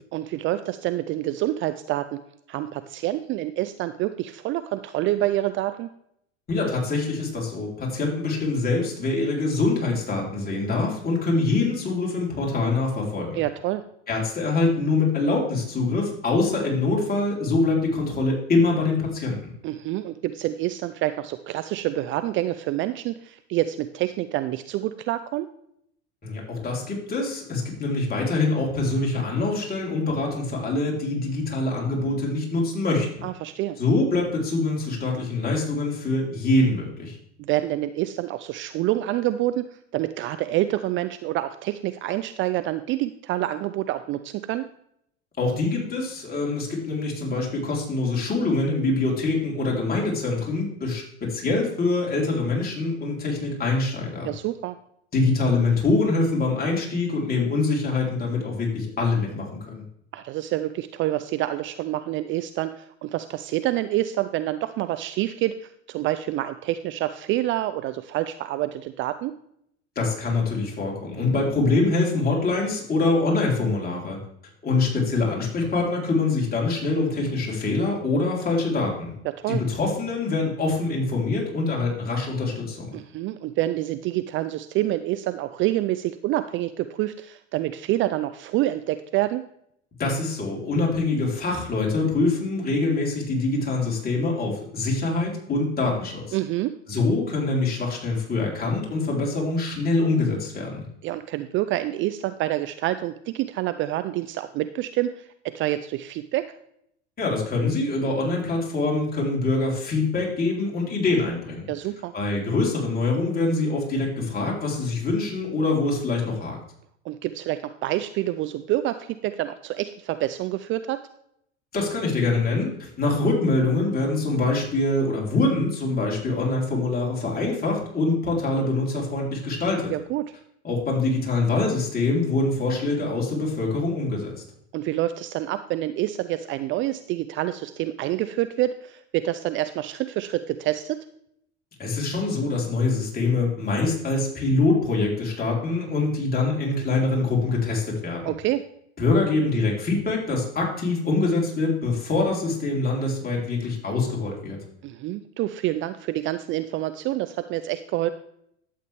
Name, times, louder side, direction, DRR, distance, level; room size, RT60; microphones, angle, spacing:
voice 1, 0.1-2.2 2.5-5.9 13.3-13.8 19.6-25.5 33.2-33.8 37.4-44.7 54.2-54.8 60.1-69.3 79.2-79.6 82.9-89.4 96.3-96.7 101.0-106.5 111.7-112.1 117.0-121.0 129.9-130.3 134.7-141.0 148.3-148.6 154.8-158.1, right 15 dB, 35° right, 12 dB, 0.4 m, -27 dB
voice 2, 6.5-13.4 14.1-19.5 26.2-33.3 33.8-37.2 45.4-54.3 55.1-59.8 70.0-74.2 74.6-79.1 79.5-83.0 90.0-96.4 96.9-100.8 107.2-111.7 112.1-116.6 121.7-129.9 130.6-134.3 141.8-148.3 149.0-154.6, left 3 dB, 25° left, -2 dB, 3.7 m, -24 dB
12.0 x 8.5 x 3.4 m, 0.72 s
figure-of-eight pair, 75°, 35 cm